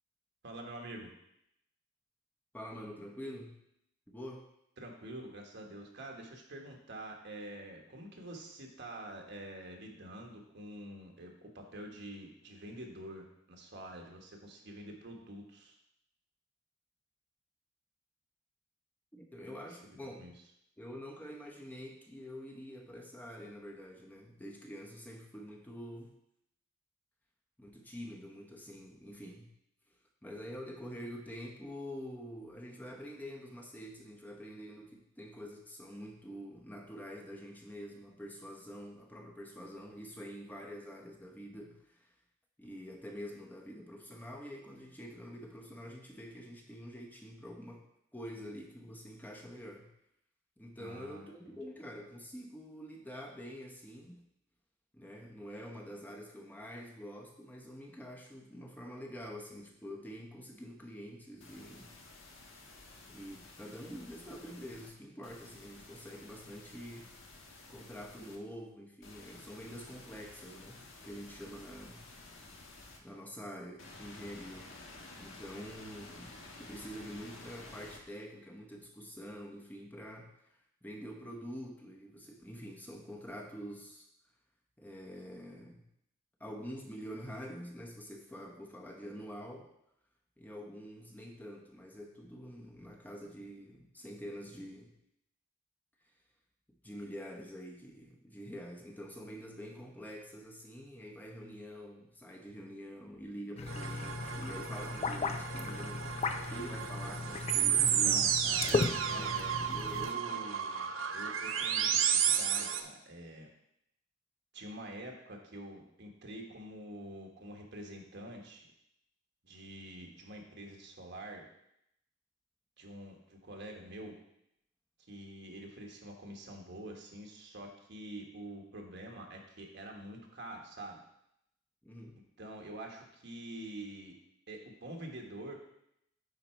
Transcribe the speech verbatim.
Fala, meu amigo. Fala, mano, tranquilo? De boa? Tranquilo, graças a Deus. Cara, deixa eu te perguntar, é, como que você está lidando com é, o papel de, de vendedor na sua área, de você conseguir vender produtos? Então, eu Como que você acho, lida com bom, isso? eu nunca imaginei que eu iria para essa área, na verdade, né? Desde criança eu sempre fui muito, muito tímido, muito assim, enfim. Mas aí ao decorrer do tempo, a gente vai aprendendo os macetes, a gente vai aprendendo que tem coisas que são muito naturais da gente mesmo, a persuasão, a própria persuasão, isso aí em várias áreas da vida e até mesmo da vida profissional. E aí quando a gente entra na vida profissional, a gente vê que a gente tem um jeitinho para alguma coisa ali que você encaixa melhor. Então eu Ah, tô bem, entendi. cara, eu consigo lidar bem assim, né? Não é uma das áreas que eu mais gosto, mas eu me encaixo de uma forma legal, assim, tipo, eu tenho conseguindo clientes e, e tá dando resultado pra empresa, isso que importa, assim, a gente consegue bastante contrato novo, enfim, é, são vendas complexas, né? Que a gente chama na, na nossa área de engenharia. Então, você precisa de muita parte técnica, muita discussão, enfim, para vender o produto. E você, enfim, são contratos, é, alguns milionários, né? Se você for, for falar de anual, e alguns nem tanto, mas é tudo na casa de centenas de, de milhares aí de, de reais. Então são vendas bem complexas assim, e aí vai reunião, sai de reunião e liga para cliente, e aí fala com o cliente que ainda não- que ele vai falar com o Legal, cliente. cara. É, eu, eu, eu tenho muita dificuldade, cara. É, tinha uma época que eu entrei como, como representante de, de uma empresa de solar, de um, de um colega meu, que ele oferecia uma comissão boa, assim, só que o problema é que era muito caro, sabe? Uhum. Então, eu acho que é, o bom vendedor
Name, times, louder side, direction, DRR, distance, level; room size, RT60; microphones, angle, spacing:
voice 1, 0.4-1.1 4.8-15.7 19.4-19.5 19.9-20.3 50.8-51.6 107.7-109.6 109.9-110.9 111.1-113.5 114.5-118.7 119.4-121.5 122.8-124.1 125.1-131.0 132.4-134.1 134.5-135.5, right 1 dB, 60° right, 1 dB, 1.4 m, -47 dB
voice 2, 2.5-3.6 4.1-4.5 19.1-20.3 20.8-26.1 27.6-29.5 30.2-42.1 42.6-47.9 48.1-49.9 50.6-54.2 54.9-61.9 63.1-67.1 67.7-72.0 73.0-74.7 75.1-80.3 80.8-84.1 84.8-85.8 86.4-89.7 90.4-94.9 96.8-110.4 131.8-132.2, equal, 10° left, 0 dB, 0.9 m, -46 dB
sound 1, 61.4-64.9 65.2-68.4 69.0-73.0 73.8-78.0, left 2 dB, 85° left, 1.3 m, -52 dB
sound 2, 103.6-110.1, left 4 dB, 35° left, 0.4 m, -37 dB
sound 3, 103.7-112.8, right 8 dB, 85° right, 0.6 m, -32 dB
9.3 x 4.2 x 4.5 m, 0.77 s
head